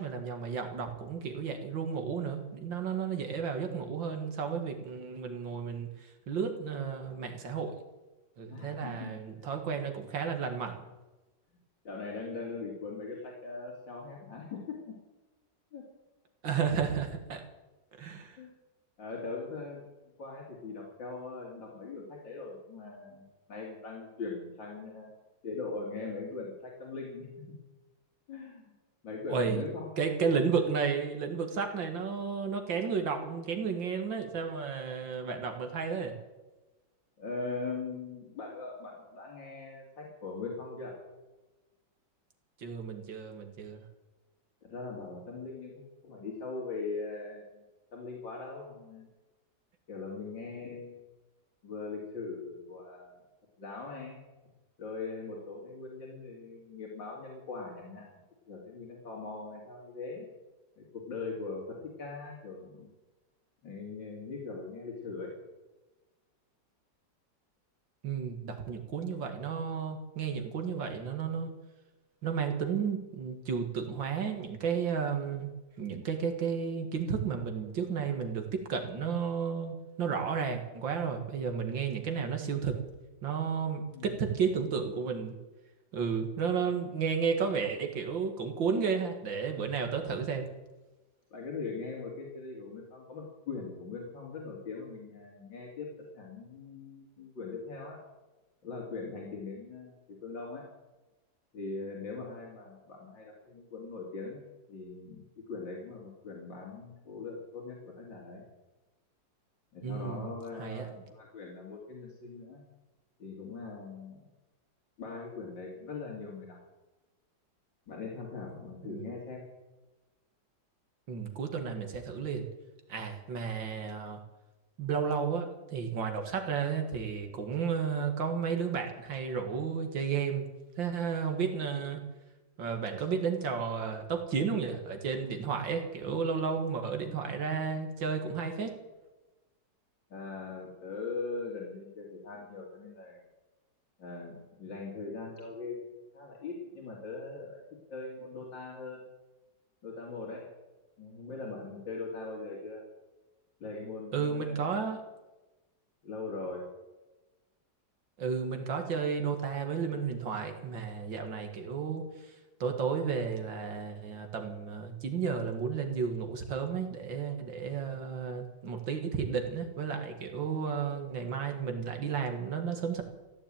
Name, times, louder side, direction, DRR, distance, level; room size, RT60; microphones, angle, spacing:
voice 1, 0.0-7.8 8.4-10.8 16.4-17.4 18.0-18.4 29.3-29.6 30.0-36.2 42.6-43.8 68.0-71.5 72.2-75.5 75.8-82.8 83.2-85.4 85.9-90.5 109.8-110.3 110.6-111.0 118.9-119.1 121.1-122.5 122.9-124.2 124.8-130.5 130.8-132.0 132.6-138.8 154.1-155.0 158.2-162.3 162.6-173.0, right 6 dB, 85° right, 6 dB, 2.6 m, -33 dB
voice 2, 8.5-9.4 11.9-15.0 15.7-15.8 18.4-18.5 19.0-19.8 20.2-25.1 25.4-27.3 28.3-28.7 29.0-30.0 37.2-41.0 44.6-47.6 47.9-49.1 49.9-51.0 51.6-53.2 53.6-54.2 54.8-58.1 58.5-60.3 60.8-62.9 63.6-65.3 83.9-84.2 91.3-95.9 96.1-98.0 98.6-100.6 101.5-104.4 104.7-108.5 109.7-112.6 113.2-114.2 115.0-116.6 117.9-119.4 140.1-143.2 144.0-145.8 146.1-147.6 147.9-149.0 149.8-150.5 151.0-152.8 153.6-154.8 156.0-156.7, left 4 dB, 85° left, -2 dB, 3.3 m, -41 dB
15.5 x 10.5 x 8.9 m, 1.1 s
omnidirectional pair, 2.0 m